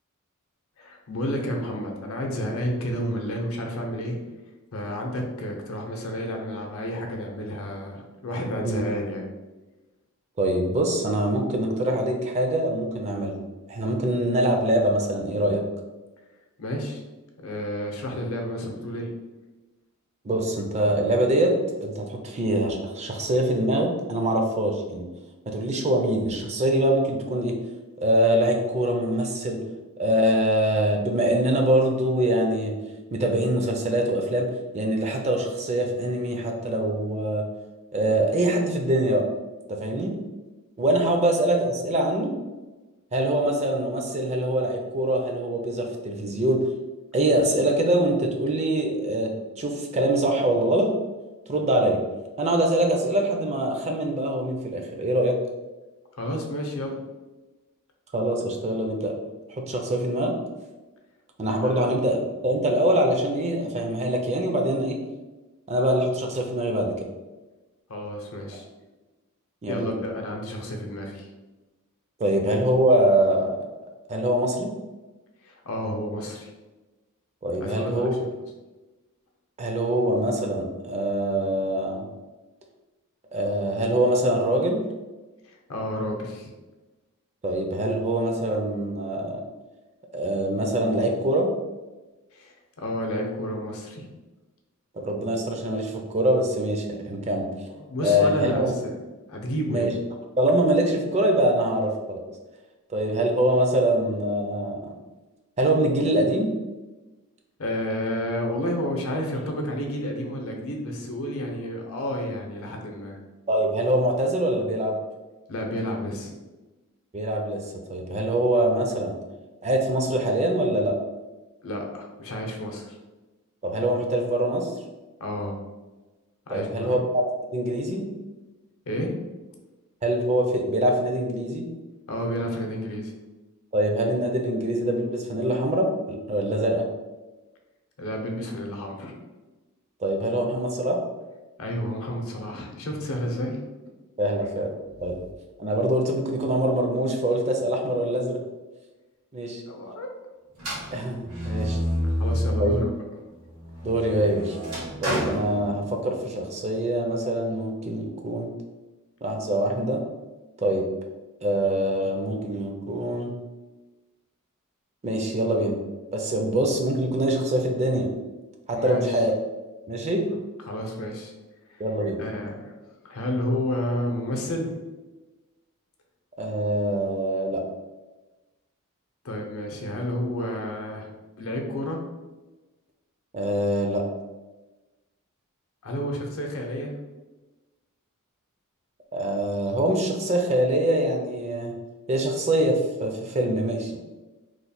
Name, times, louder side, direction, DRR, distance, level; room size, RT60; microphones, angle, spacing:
voice 1, 0.8-4.2 4.7-9.2 16.6-17.0 17.4-19.1 56.1-57.0 61.6-61.9 67.9-68.7 69.6-71.3 75.4-76.5 77.6-78.3 85.4-86.5 92.3-94.1 97.7-98.9 99.3-99.9 107.6-113.2 115.5-116.3 121.6-123.0 125.2-125.6 126.5-127.0 128.9-129.1 132.1-133.1 138.0-139.1 141.6-143.6 149.7-150.1 152.2-152.9 168.7-169.2 170.6-171.3 171.7-171.8 172.2-172.7 173.0-174.8 179.2-181.1 181.4-182.0 185.8-186.9, equal, 70° left, 2 dB, 0.7 m, -30 dB
voice 2, 10.4-13.4 13.7-15.6 20.2-21.5 21.8-25.1 25.5-27.6 28.0-29.6 30.0-32.7 33.1-37.5 37.9-39.2 39.7-40.2 40.8-42.3 43.1-46.6 47.1-50.9 51.5-52.0 52.4-55.4 58.1-59.1 59.5-60.3 61.4-65.0 65.7-67.1 69.6-69.9 72.2-73.6 74.1-74.7 77.4-78.1 79.6-82.0 83.3-84.8 87.4-89.4 90.1-91.5 94.9-97.5 98.0-98.7 99.7-100.0 100.4-102.2 102.9-104.8 105.6-106.5 113.5-115.0 117.1-117.6 117.9-119.1 119.6-120.9 123.6-124.7 126.5-127.2 127.5-128.1 130.0-131.7 133.7-136.9 140.0-141.0 144.2-144.7 145.0-145.2 145.6-148.4 149.3-149.6 150.9-151.8 152.6-152.7 153.8-154.6 155.0-158.5 159.2-160.0 160.6-160.9 161.4-163.4 165.0-165.8 166.1-168.1 168.7-169.3 169.9-170.3 171.8-172.2 176.4-177.6 183.3-184.0 189.1-191.7 192.1-194.0, right 1 dB, 30° right, 2 dB, 0.4 m, -24 dB
sound 1, 150.6-153.0 153.4-156.3, equal, 85° right, 1.4 m, -29 dB
3.1 x 2.1 x 4.1 m, 1.1 s
head